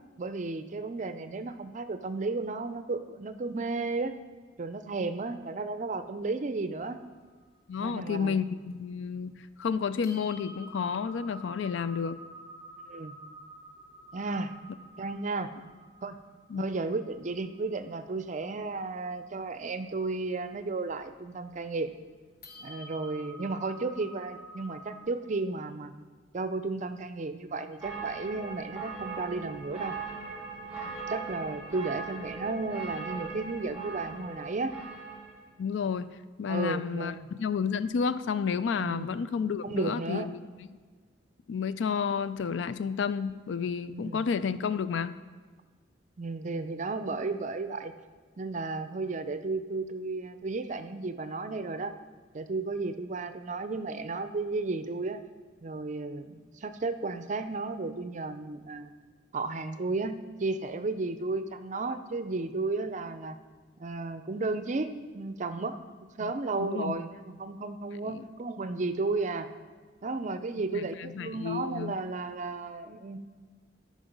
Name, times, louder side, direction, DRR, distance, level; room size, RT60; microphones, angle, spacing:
voice 1, 0.2-4.1 4.6-7.0 7.8-8.4 12.9-13.1 14.1-14.6 15.0-15.5 16.0-16.2 16.6-21.9 22.6-25.9 26.3-30.0 31.1-34.8 36.5-37.3 38.8-39.1 39.6-40.3 43.9-44.2 46.2-47.9 48.4-51.9 52.3-55.2 55.6-58.9 59.3-63.4 63.8-65.8 66.2-69.5 70.0-73.2, right 3 dB, 40° right, 10 dB, 0.5 m, -33 dB
sound 1, 6.7-9.1 9.6-9.7 10.0-25.0, right 1 dB, 55° left, 1.4 m, -50 dB
voice 2, 7.7-9.3 9.6-12.2 16.5-16.6 35.6-36.1 36.4-40.4 41.5-45.1 66.2-66.3 66.6-66.9 68.0-68.2 70.7-71.9, left 6 dB, 75° left, 14 dB, 0.4 m, -31 dB
sound 2, 27.8-35.4, right 5 dB, 5° right, 1.8 m, -39 dB
12.5 x 5.1 x 5.3 m, 1.5 s
head